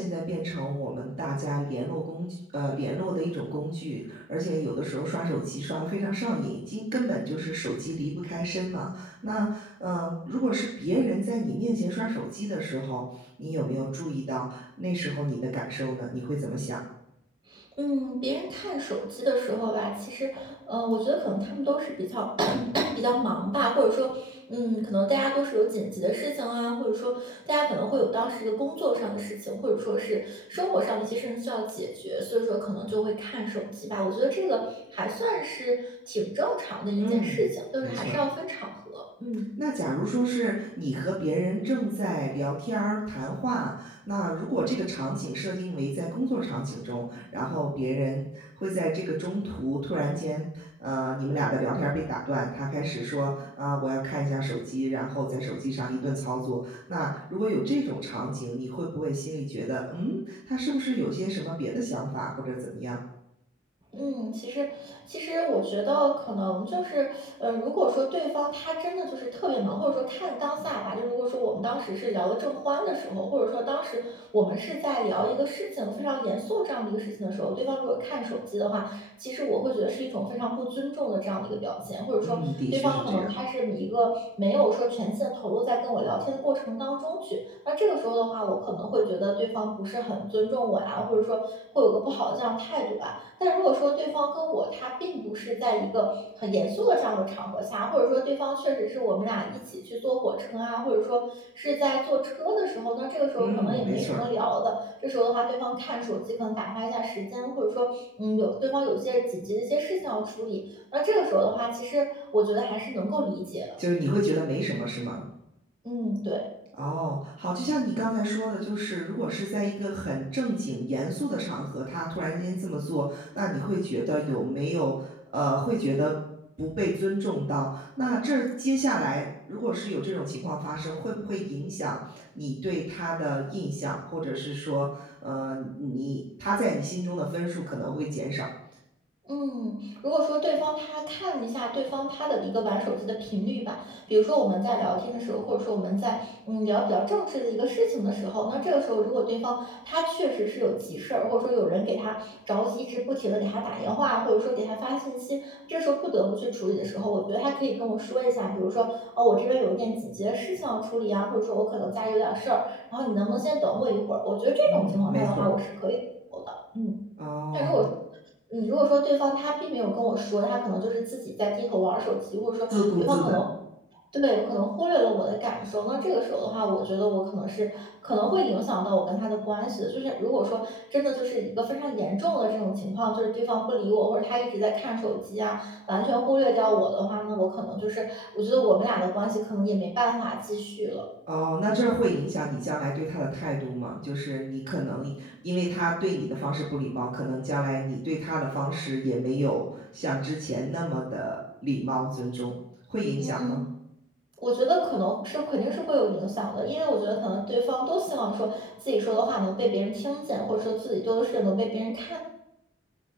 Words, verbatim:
现在变成我们大家联络工具呃，联络的一种工具，而且有的时候刷手机刷得非常上瘾，已经根本就是手机离不开身嘛。那，呃，如果是别人在你面前刷手机的时候，你有没有注意到那时候你的感受呢？你会怎么想？嗯，别人看手机的时候吧，其实，呃，我觉得可能他们都是比较比较忙吧，或者说，嗯，可能大家都是有紧急的事情啊，或者说大家可能会有当时的工作上的事情，或者说是生活上的一些事情需要解决，所以说可能就会看手机吧。我觉得这个还算是挺正常的一件事嗯，情，就是还是没错儿。要分场合。嗯。那假如说是你和别人正在聊天儿谈话，那如果这个场景设定为在工作场景中，然后别人会在这个中途突然间，呃，你们俩的聊天儿被打断，他开始说：“啊，我要看一下手机。”然后在手机上一顿操作。那如果有这种场景，你会不会心里觉得：“嗯？他是不是有些什么别的想法？”或者怎么样？嗯，其实其实我觉得可能就是，呃，如果说对方他真的就是特别忙，或者说看当下吧，就如果说我们当时是聊得正欢的时候，或者说当时我们是在聊一个事情，非常严肃这样的一个事情的时候，对方如果看手机的话，其实我会觉得是一种非常不尊重的这样的一个表现。或者说嗯，的对方可确是这样。能他是一个没有说全心地投入在跟我聊天的过程当中去，那这个时候的话，我可能会觉得对方不是很尊重我呀，或者说会有个不好的这样态度吧。但如果说对方跟我他并不是在一个很严肃的这样的场合下，或者说对方确实是我们俩一起去坐火车啊，或者说是在坐车的时候，那这个时候可能嗯，也没什么没错儿。聊的。这时候的话，对方看手机可能打发一下时间，或者说，嗯，有对方有一些紧急的一些事情要处理，那这个时候的话，其实我觉得还是能够理解的。就是你会觉得没什么是吗？嗯，对。哦，好，就像你刚才说的，就是如果是在一个很正经严肃的场合，他突然间这么做，那你会觉得有没有呃，会觉得不被尊重到。那这接下来如果是有这种情况发生，会不会影响你对他的印象，或者是说，呃，你他在你心中的分数可能会减少？嗯，如果说对方他看一下对方他的一个玩手机的频率吧，比如说我们在聊天的时候，或者说我们在，嗯，聊比较正式的一个事情的时候，那这个时候如果对方他确实是有急事儿，或者说有人给他着急，一直不停地给他打电话，或者说给他发信息，这时候不得不去处理的时候，我觉得他可以跟我说一下，比如说：“哦，我这边有一点紧急的事情要处理啊，或者说我可能家里有点儿事儿，然后你能不能先等我一会儿？”我觉得这种情嗯，况下的话，没错儿。我是可以的，嗯。但如果哦。嗯，如果说对方他并没有跟我说，他可能就是自己在低头玩儿手机，或者说自顾对方可能自的。对，可能忽略了我的感受，那这个时候的话，我觉得我可能是可能会影响到我跟他的关系的。就是如果说真的就是一个非常严重的这种情况，就是对方不理我，或者他一直在看手机啊，完全忽略掉我的话，那我可能就是我觉得我们俩的关系可能也没办法继续了。哦，那这会影响你将来对他的态度吗？就是你可能因为他对你的方式不礼貌，可能将来你对他的方式也没有像之前那么的礼貌尊重，会影响吗？嗯，我觉得可能是肯定是会有影响的。因为我觉得可能对方都希望说自己说的话能被别人听见，或者说自己做的事能被别人看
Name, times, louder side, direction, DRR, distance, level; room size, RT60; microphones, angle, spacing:
voice 1, 0.0-16.8 37.0-37.4 37.8-38.2 39.6-63.0 82.2-83.2 103.4-104.2 113.8-115.2 116.8-126.1 126.6-138.4 164.7-165.4 167.2-167.8 172.7-173.4 191.3-202.6 202.9-203.6, right 1 dB, 45° right, -6 dB, 3.0 m, -30 dB
voice 2, 17.5-39.5 63.9-82.4 82.7-110.6 110.9-113.7 115.8-116.4 139.3-166.0 166.3-167.0 167.5-167.8 168.5-173.4 174.1-191.0 203.2-203.6 204.4-212.2, right 1 dB, 30° right, -2 dB, 6.1 m, -27 dB
27.0 x 11.0 x 3.0 m, 0.80 s
head